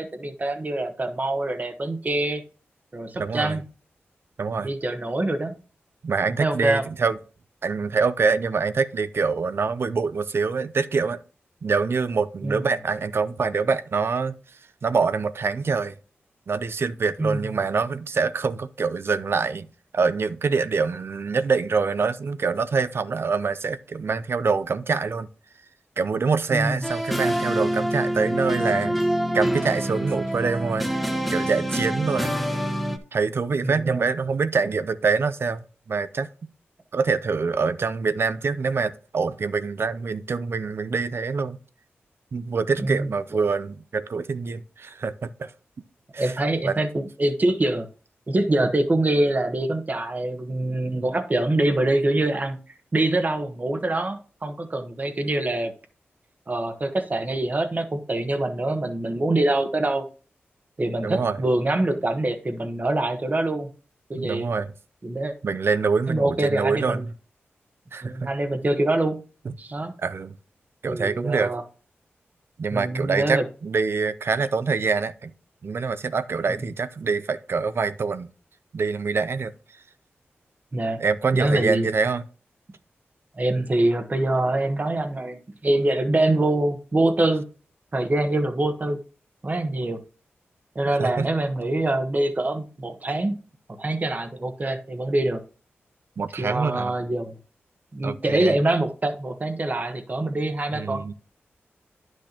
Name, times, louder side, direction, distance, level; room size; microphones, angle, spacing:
voice 1, 0.0-2.4 2.9-3.6 4.6-5.5 6.4-6.8 12.4-12.7 17.2-17.5 26.5-26.9 33.6-34.1 42.8-43.1 46.2-47.9 48.3-52.6 52.9-55.7 56.5-60.0 60.8-63.7 64.1-64.5 65.0-65.3 66.1-67.0 68.0-69.2 69.6-69.9 70.9-71.6 72.7-73.4 80.7-81.0 81.3-81.9 83.4-87.5 87.9-89.0 89.4-90.0 90.7-93.4 93.8-95.4 96.4-97.4 97.9-101.1, right 2 dB, 40° right, 1.2 m, -24 dB
voice 2, 3.2-3.6 4.4-4.7 6.0-7.2 7.6-11.2 11.6-14.3 14.8-15.9 16.5-19.7 19.9-25.3 26.0-29.0 29.3-30.9 31.3-32.4 33.1-36.3 36.9-41.6 42.3-45.5 46.1-46.4 46.6-46.8 61.0-61.4 64.1-64.7 65.4-67.0 67.9-68.3 69.4-69.5 70.0-70.4 70.8-71.5 72.6-75.3 75.6-78.3 78.7-79.5 81.0-82.2 91.0-91.3 96.2-96.9 98.0-98.6 100.7-101.1, right 4 dB, 60° right, 0.6 m, -25 dB
sound 1, 26.8-33.0, right 1 dB, ahead, 1.2 m, -26 dB
10.0 x 6.3 x 2.9 m
cardioid pair, 60°, 5 cm